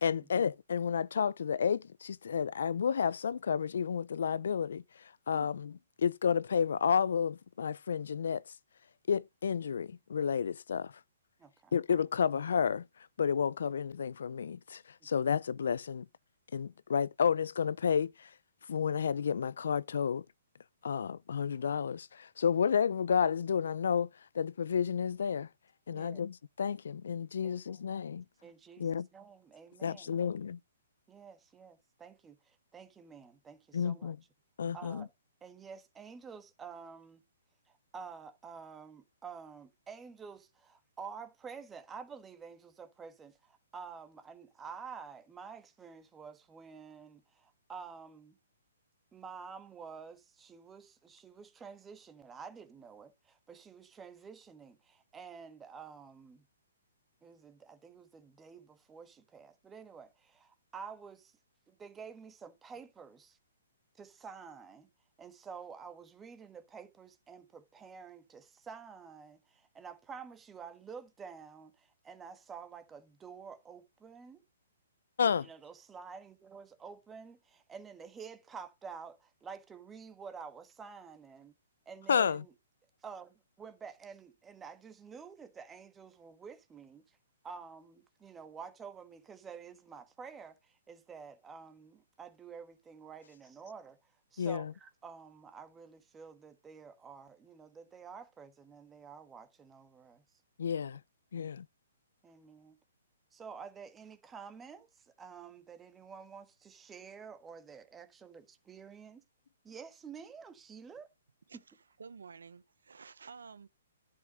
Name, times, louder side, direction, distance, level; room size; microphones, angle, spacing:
voice 1, 0.0-4.8 5.3-8.4 9.1-10.9 11.7-12.8 13.2-16.1 16.5-18.3 18.7-20.2 20.8-24.1 24.3-25.5 25.9-28.2 28.8-29.1 29.8-30.6 33.7-34.2 34.6-35.1 75.2-75.5 82.1-82.4 94.4-94.7 100.6-101.0 101.3-101.6, left 7 dB, 75° left, 0.5 m, -31 dB
voice 2, 11.4-11.7 25.9-26.2 27.4-27.8 28.4-30.3 31.1-34.1 34.6-35.1 35.4-37.2 37.7-48.4 49.1-56.4 57.2-61.4 61.7-63.4 63.9-64.9 65.2-74.4 75.4-81.5 81.8-82.5 83.0-87.2 87.4-94.0 94.3-100.2 101.3-101.5 102.2-102.8 103.3-109.2 109.6-111.1 111.5-111.6, right 6 dB, 10° right, 1.4 m, -49 dB
voice 3, 112.0-113.7, right 5 dB, 90° right, 0.8 m, -50 dB
11.0 x 5.7 x 5.1 m
hypercardioid pair, 150°, 0 cm